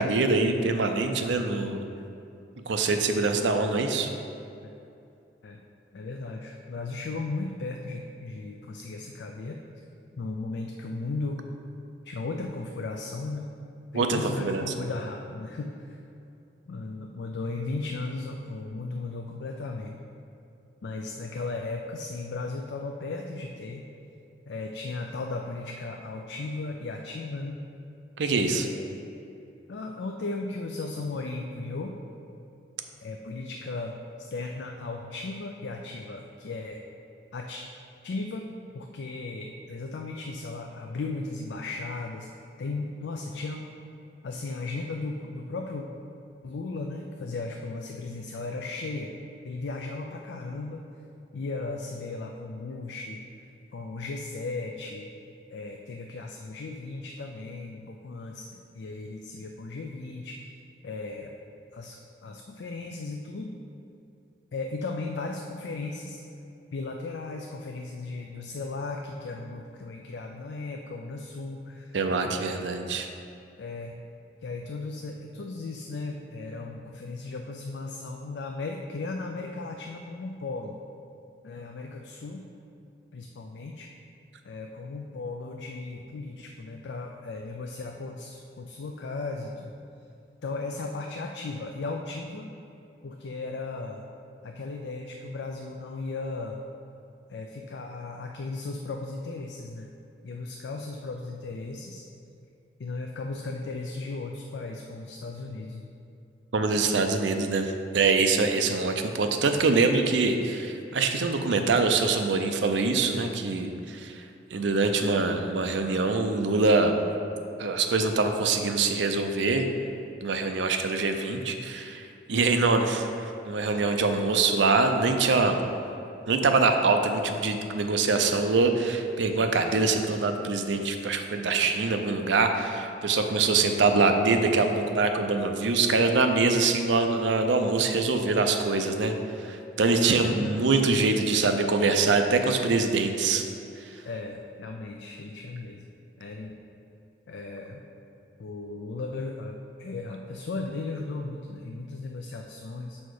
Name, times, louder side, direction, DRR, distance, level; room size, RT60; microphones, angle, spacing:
voice 1, 0.0-1.9 2.7-4.1 13.9-14.6 28.2-28.7 71.9-73.1 106.5-114.1 114.5-117.0 117.6-119.7 120.2-122.0 122.3-123.1 123.5-125.6 126.3-139.1 139.4-143.5, right 3 dB, 85° right, 6 dB, 0.5 m, -24 dB
voice 2, 5.9-9.6 10.1-11.4 12.0-13.5 13.9-16.0 16.7-19.9 20.8-23.8 24.5-27.6 28.5-29.0 29.7-32.0 33.0-33.9 34.3-36.8 37.3-37.7 38.0-38.5 38.7-42.3 42.6-43.7 44.2-45.9 46.4-49.2 49.4-50.8 51.3-53.2 53.7-55.1 55.5-58.5 58.7-60.4 60.8-61.3 61.7-63.5 64.5-66.2 66.7-72.0 72.2-72.7 73.6-74.0 74.4-80.8 81.4-82.4 83.1-83.9 84.4-89.7 90.4-92.5 93.0-94.0 94.4-96.6 97.3-99.9 100.2-102.0 102.8-105.9 140.0-140.6 144.0-145.8 146.2-146.6 147.3-147.8 148.4-153.0, left 3 dB, 75° left, 2 dB, 0.4 m, -36 dB
6.7 x 4.2 x 4.7 m, 2.7 s
head